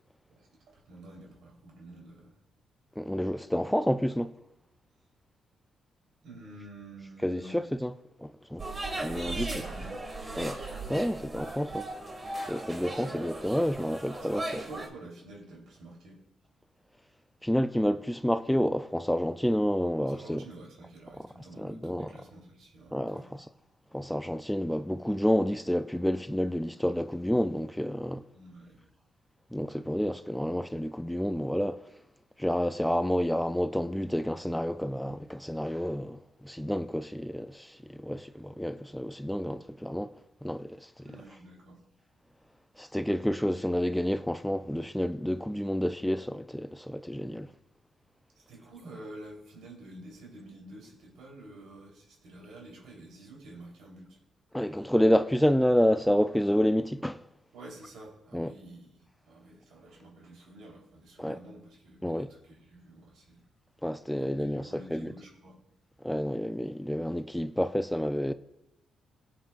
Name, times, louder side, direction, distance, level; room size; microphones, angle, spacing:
voice 1, 0.4-2.3 6.2-7.7 9.2-10.0 12.7-13.0 14.4-16.2 20.0-23.4 28.3-28.8 41.0-41.8 48.5-54.2 57.5-59.0 59.3-63.4 64.1-65.6, right 2 dB, 75° right, 3.9 m, -49 dB
voice 2, 3.0-4.4 7.2-7.9 8.2-8.6 9.0-9.5 10.4-10.6 10.9-11.9 12.5-14.5 17.4-20.4 21.6-22.1 22.9-23.5 23.9-28.2 29.5-31.8 32.4-40.1 40.4-40.9 42.8-47.5 54.5-57.2 58.3-58.5 61.2-61.4 62.0-62.3 63.8-65.1 66.0-68.3, equal, 5° left, 0.4 m, -29 dB
sound 1, 8.6-14.9, right 2 dB, 35° right, 2.3 m, -37 dB
18.5 x 7.5 x 2.6 m
supercardioid pair, 60°, 0 cm